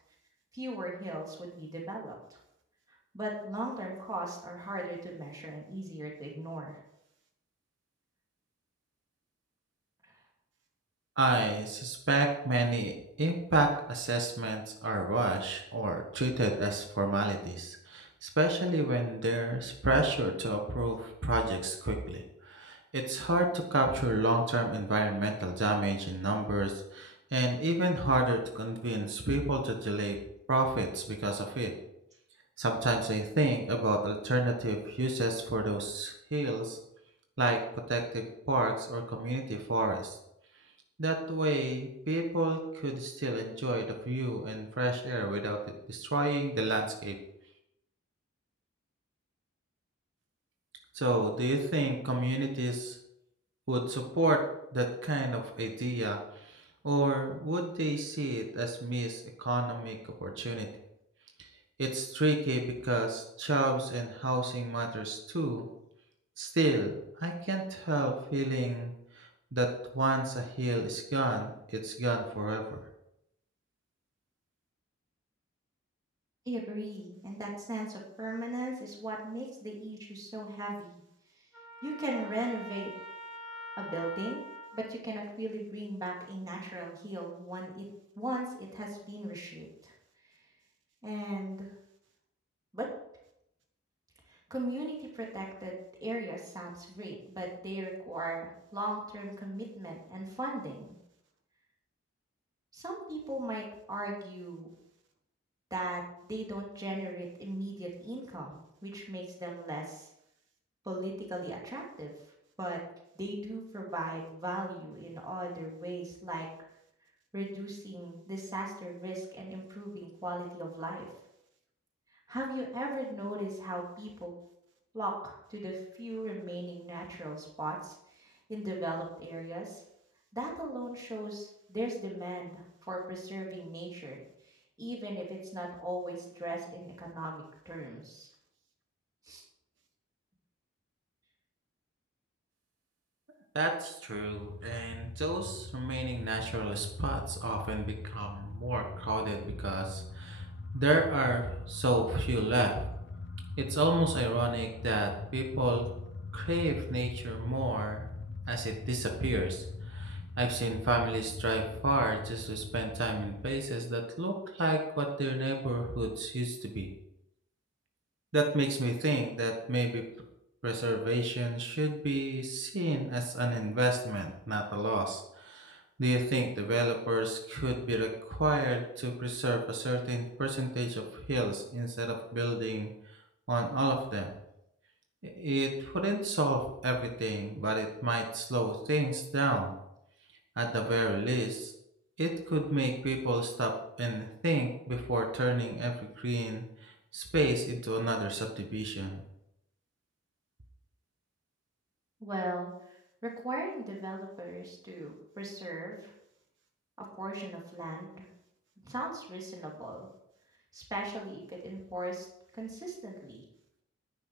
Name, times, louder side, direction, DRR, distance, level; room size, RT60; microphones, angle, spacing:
voice 1, 0.5-2.4 3.1-6.8 76.5-80.9 81.8-82.9 83.8-84.4 84.7-87.8 88.2-89.9 91.0-91.7 92.7-92.9 94.3-95.8 96.0-101.0 102.7-104.7 105.7-110.1 110.8-112.1 112.6-112.8 113.1-116.5 117.3-121.1 122.3-124.3 124.9-129.8 130.3-138.3 139.2-139.4 202.2-206.1 207.0-208.3 208.8-210.1 210.7-212.3 212.5-213.4, right 1 dB, 20° right, -1 dB, 2.5 m, -38 dB
voice 2, 11.2-12.9 13.2-30.2 30.5-31.7 32.6-36.8 37.4-37.6 37.9-40.2 41.0-45.6 45.9-47.1 50.9-53.0 53.7-54.4 54.7-60.7 61.4-61.5 61.8-65.6 66.4-69.7 69.9-72.8 143.5-150.5 150.7-152.9 153.6-155.9 156.3-158.1 158.5-166.9 168.3-170.0 170.6-182.9 183.5-184.3 185.2-189.7 190.6-191.7 192.2-193.7 194.0-199.2, right 2 dB, 65° right, 4 dB, 1.3 m, -31 dB
Trumpet, 81.5-84.9, left 1 dB, ahead, 3.7 m, -44 dB
sound 1, 144.1-163.6, left 3 dB, 60° left, 0.8 m, -42 dB
11.0 x 9.6 x 4.8 m, 0.79 s
head